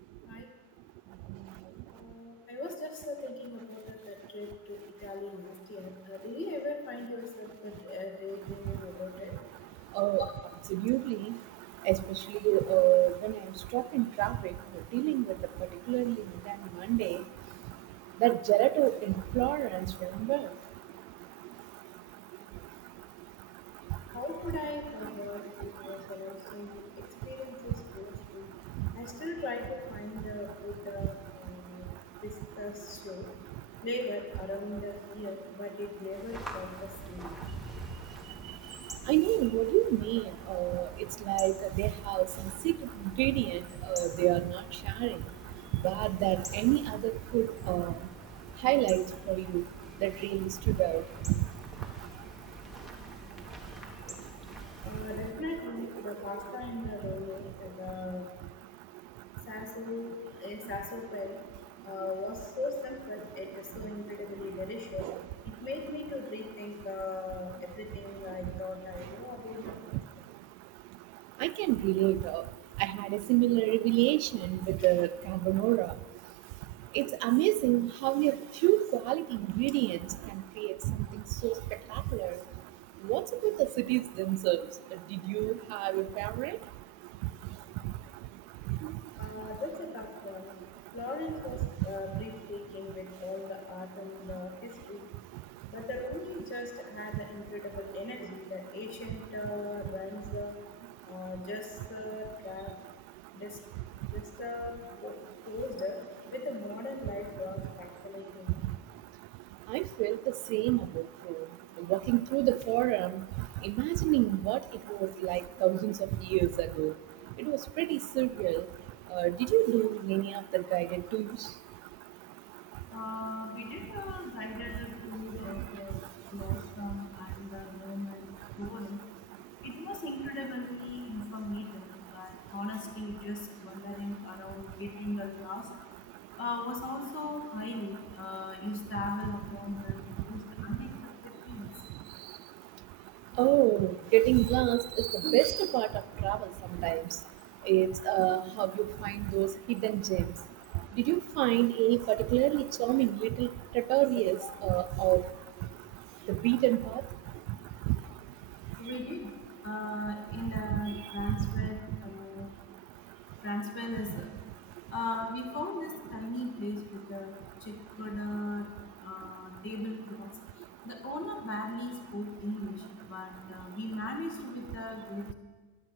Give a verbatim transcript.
Hi. Uh, I was just uh, thinking about uh, the trip to Italy last year. Uh, did you ever find yourself uh, daydreaming about it? Oh, absolutely. Especially uh, when I'm stuck in traffic or dealing with a particularly mundane Monday. That gelato in Florence, remember? How could I forget? It was uh, so many experiences go through. I still try to find the good uh, uh, pistachio flavor around the here, but it never quite the same. I know what you mean. Uh, it's like they have some secret ingredient uh, they are not sharing. But that any other food uh, highlights for you that really stood out. Uh, definitely, the pasta in the Rome, the Sasso, uh, Sasso Peri, uh, was so simple yet so incredibly delicious. It made me to rethink uh, everything I thought I knew about the pasta. I can relate. Uh, I had a similar revelation with the carbonara. It's amazing how a few quality ingredients can create something so spectacular. What's about the cities themselves? Uh, Did you have a favorite? Uh, that's a tough one. Florence was uh, breathtaking with all the art and the history, but the Rome just had the incredible energy. The ancient uh, ruins uh, uh, just uh, tra- dis- just uh, posed with a modern life was fascinating. I felt the same about Rome. Walking through the forum, imagining what it was like thousands of years ago. It was pretty surreal. Uh, did you do any of the guided tours? Uh, we did a guided tour of the Colosseum and the Roman Forum. It was incredibly informative, but honestly, just wandering around getting the lost uh, was also highly uh, you stumble upon the most unexpected things. Oh, getting lost is the best part of travel sometimes. It's uh, how you find those hidden gems. Did you find any particularly charming little tutorials uh, of the beaten path? We did uh, in a transfer. Uh, Transparency. Uh, we found this tiny place with a checkered uh, tablecloths. The owner barely spoke English, but uh, we managed with a good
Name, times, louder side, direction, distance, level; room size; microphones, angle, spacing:
voice 1, 1.9-9.3 24.1-26.9 27.2-28.4 28.9-31.9 32.6-33.3 33.8-37.3 54.8-58.3 59.5-61.4 61.8-65.1 65.5-70.0 89.2-90.5 90.9-95.0 95.7-100.5 101.1-102.7 103.4-103.5 104.1-104.7 105.0-105.1 105.5-106.0 106.3-108.5 122.9-126.0 126.3-128.3 128.6-129.0 129.6-135.6 136.4-140.9 141.2-141.6 145.1-145.2 154.4-154.5 158.8-159.3 159.6-162.5 163.4-164.3 164.9-166.8 167.1-167.3 167.6-168.7 169.0-170.3 170.8-172.8 173.1-175.3, left 2 dB, 25° left, 2.6 m, -39 dB
voice 2, 10.7-11.3 11.8-13.4 13.7-14.5 14.9-15.2 15.9-16.2 16.5-16.6 16.9-17.2 18.2-20.5 39.1-40.9 41.3-42.3 42.6-42.7 43.2-43.6 43.9-44.6 45.0-45.2 45.8-47.9 48.6-49.6 50.0-51.0 65.0-65.2 71.4-72.4 72.8-75.9 76.9-78.4 78.6-80.0 80.6-80.7 81.4-81.5 81.9-82.4 83.1-84.6 85.1-86.6 109.7-110.8 111.3-111.4 111.9-113.1 113.6-114.6 115.0-115.9 116.3-116.9 117.4-118.6 119.1-121.5 143.4-145.9 146.2-146.4 146.8-147.0 147.7-149.5 149.8-150.3 151.1-153.5 153.7-155.2 156.3-157.0 160.7-160.8, right 19 dB, 70° right, 0.5 m, -28 dB
sound 1, 36.1-55.3, right 1 dB, ahead, 1.4 m, -47 dB
12.0 x 11.0 x 7.9 m
cardioid pair, 165°, 44 cm